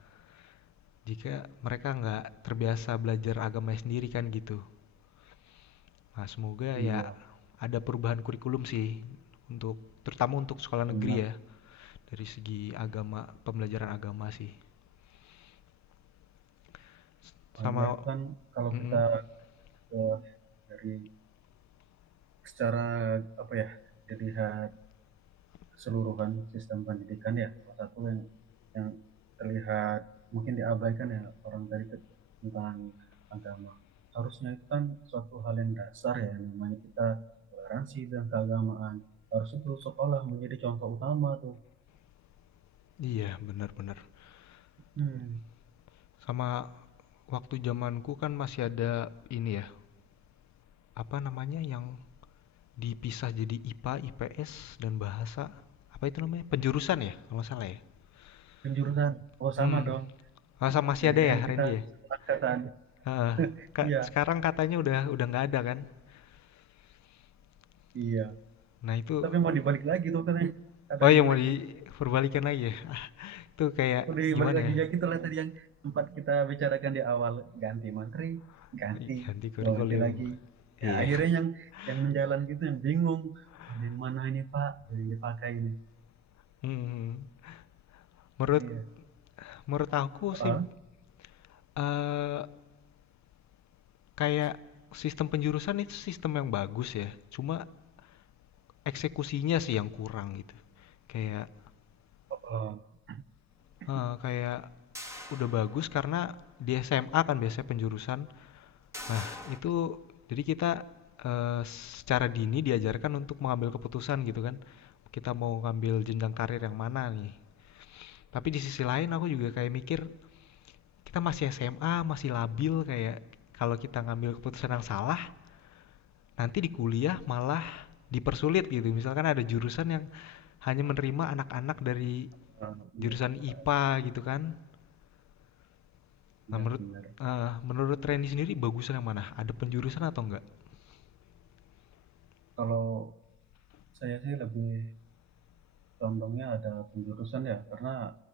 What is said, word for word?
jika mereka nggak terbiasa belajar agamanya sendiri kan gitu. Nah semoga hmm. ya ada perubahan kurikulum sih untuk terutama untuk sekolah negeri hmm. ya dari segi agama, pembelajaran agama sih. Sama kan kalau mm, kita uh, dari secara apa ya dilihat keseluruhan sistem pendidikan ya, salah satu yang yang terlihat mungkin diabaikan ya orang dari tentang agama. Harusnya itu kan suatu hal yang dasar ya, namanya kita toleransi dan keagamaan. Harusnya tuh sekolah menjadi contoh utama tuh. Iya benar-benar. Hmm. Sama waktu zamanku kan masih ada ini ya, apa namanya yang dipisah jadi I P A, I P S dan bahasa, apa itu namanya, penjurusan ya kalau salah ya. Penjurusan, oh sama hmm. dong. Masa masih ada ya Randy ya? Uh, ka- iya. Sekarang katanya udah udah nggak ada kan? Iya. Nah itu. Tapi mau dibalik lagi tuh katanya. Oh iya mau diperbalikan lagi ya. Itu kayak udah gimana lagi ya? Gitu lah tadi yang sempat kita bicarakan di awal, ganti menteri, ganti, ganti kurikulum lagi. Ya, yeah. Akhirnya yang yang menjalan gitu yang bingung, di mana ini Pak, yang dipakai ini. Hmm. Menurut yeah. menurut aku sih uh? Uh, kayak sistem penjurusan itu sistem yang bagus ya, cuma eksekusinya sih yang kurang gitu. Kayak uh. Uh, kayak udah bagus karena di S M A kan biasanya penjurusan. Nah itu jadi kita uh, secara dini diajarkan untuk mengambil keputusan gitu kan, kita mau ngambil jenjang karir yang mana nih. Tapi di sisi lain aku juga kayak mikir kita masih S M A, masih labil, kayak kalau kita ngambil keputusan yang salah nanti di kuliah malah dipersulit gitu. Misalkan ada jurusan yang hanya menerima anak-anak dari jurusan I P A gitu kan. Nah menurut uh, menurut Randy sendiri bagusan yang mana? Ada penjurusan atau enggak? Kalau saya sih lebih condongnya ada penjurusan ya, karena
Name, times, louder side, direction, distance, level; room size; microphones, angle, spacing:
voice 1, 1.1-4.7 6.1-7.0 7.6-9.2 9.5-9.8 10.1-11.4 11.7-14.5 17.6-18.0 18.7-19.0 43.0-44.6 46.2-46.7 47.3-49.7 51.1-52.0 52.8-55.5 56.0-57.8 58.2-58.4 59.6-59.9 60.6-61.8 63.1-63.4 63.8-63.9 64.2-65.9 68.8-69.3 71.0-74.7 78.9-80.2 80.8-81.2 81.8-82.1 83.6-83.9 86.6-87.6 88.4-88.7 89.4-90.6 91.8-92.5 94.2-94.6 94.9-97.7 98.9-100.4 101.1-101.5 103.9-104.7 105.3-108.6 109.1-110.0 110.3-110.8 111.2-114.9 115.2-117.3 117.7-120.2 121.1-123.2 123.5-125.3 126.4-132.3 133.0-134.6 136.5-136.8 137.2-140.4, left 11 dB, 65° left, 0.8 m, -31 dB
voice 2, 6.7-7.1 10.9-11.3 17.5-19.2 19.9-20.2 20.7-21.1 22.6-23.8 24.1-24.8 25.8-28.3 28.7-29.0 29.4-32.0 32.4-32.9 33.3-33.8 34.1-37.2 37.5-39.0 39.3-41.6 45.0-45.4 58.6-60.1 61.0-61.7 62.3-62.7 63.4-63.5 63.8-64.1 67.9-68.4 69.2-70.5 70.9-71.4 74.1-78.4 78.7-79.3 79.6-80.4 80.8-85.8 88.6-88.8 90.4-90.7 102.3-102.8 103.1-103.2 103.8-104.0 132.6-133.2 136.5-137.1 142.6-143.1 144.0-144.9 146.0-148.2, right 7 dB, 40° right, 0.6 m, -32 dB
sound 1, 104.9-106.2 106.7-106.8 108.9-109.6, equal, 10° right, 1.8 m, -43 dB
29.0 x 14.0 x 7.7 m
cardioid pair, 90°, 30 cm